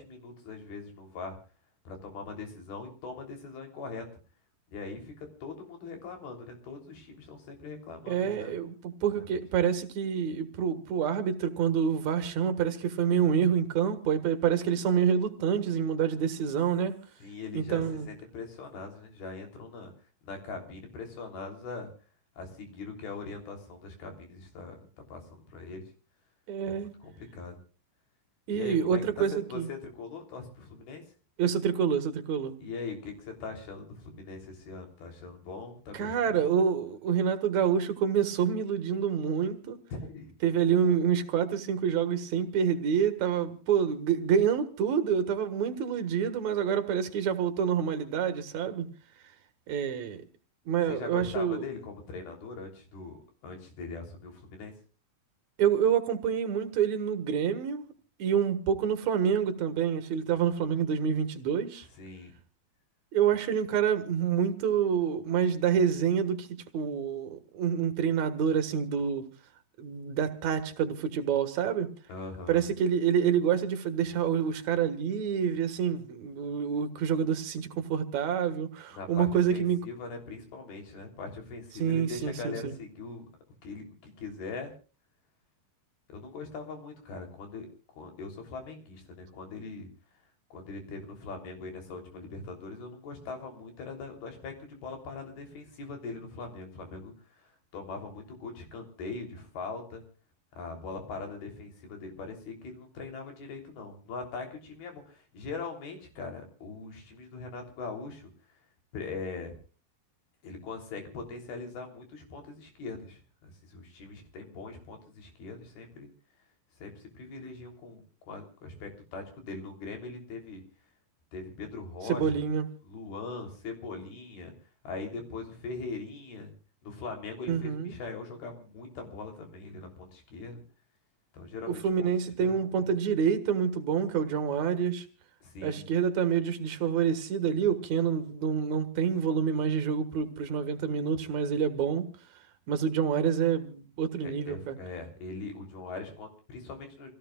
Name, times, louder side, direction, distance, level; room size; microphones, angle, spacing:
voice 1, 0.0-1.4 1.9-4.1 4.7-8.6 9.2-9.4 17.2-19.9 20.2-21.9 22.4-25.8 26.7-26.8 27.0-27.6 28.5-31.0 32.6-36.4 39.9-40.3 50.9-54.7 61.9-62.3 72.1-72.7 78.9-83.3 83.6-84.7 86.1-87.7 87.9-89.9 90.5-100.0 100.6-108.3 108.9-109.5 110.4-116.1 116.8-120.6 121.3-122.4 122.8-124.5 124.8-126.5 126.8-130.6 131.3-132.1 132.4-132.9 135.4-135.9 144.2-147.1, left 4 dB, 85° left, 5.3 m, -41 dB
voice 2, 8.1-17.0 17.5-18.1 26.5-26.9 28.5-29.7 31.4-32.5 35.9-39.8 40.4-48.9 49.7-50.2 50.7-51.6 55.6-57.9 58.2-61.8 63.1-69.3 69.8-71.9 72.5-79.8 81.8-82.7 122.1-122.7 127.5-127.9 131.7-135.0 135.6-142.1 142.7-144.8, right 7 dB, 60° right, 2.6 m, -27 dB
28.0 x 16.5 x 2.4 m
omnidirectional pair, 4.3 m